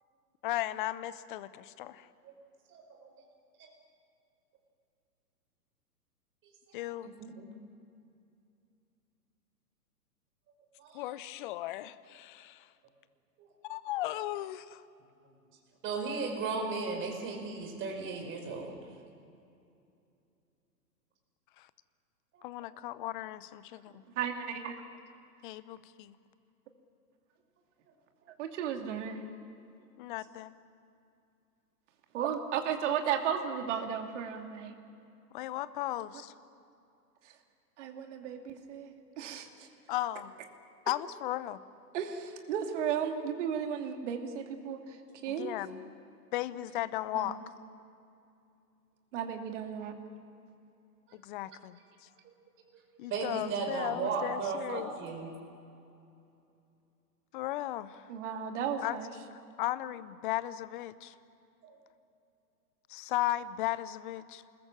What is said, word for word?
Alright, and I missed the liquor store. Do. For sure. No, he a grown man. They say he's thirty-eight years old. I want to cut water and some chicken. Hi, hey, Bookie. What you was doing? Nothing. Well, okay, so what that post was about, though, for like. Wait, what post? I want to babysit. Oh, that was for real. That was for real? You be really want to babysit people, kids? Yeah, babies that don't walk. My baby don't walk. Exactly. You babies that don't walk, fuck you. For real. Wow, that was harsh. Honorary bad as a bitch. Psy bad as a bitch.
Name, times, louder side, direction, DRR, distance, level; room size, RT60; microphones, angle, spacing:
voice 1, 0.4-2.1 6.7-7.1 10.9-12.7 13.6-14.8 21.6-21.7 22.4-24.0 25.4-26.2 30.0-30.5 35.3-36.3 39.9-40.3 40.9-41.6 45.3-45.9 46.3-47.4 51.1-52.1 53.0-54.9 57.3-58.0 58.8-59.0 59.3-61.1 62.9-64.4, left 15 dB, 30° left, 16 dB, 0.8 m, -36 dB
voice 2, 2.7-3.2 3.6-3.7 6.7-7.5 10.8-11.0 13.4-13.5 15.2-15.4 15.8-19.0 22.3-22.5 27.9-28.0 52.6-52.7 53.1-55.3 61.6-61.8, right 4 dB, 25° right, 2 dB, 5.0 m, -36 dB
voice 3, 24.1-24.8 28.4-29.2 32.1-34.7 37.2-37.3 37.8-39.7 41.9-45.5 47.1-47.4 49.1-49.9 53.4-53.5 58.1-59.1, right 8 dB, 45° right, 4 dB, 2.8 m, -35 dB
29.0 x 21.0 x 7.5 m, 2.6 s
figure-of-eight pair, 120°, 48 cm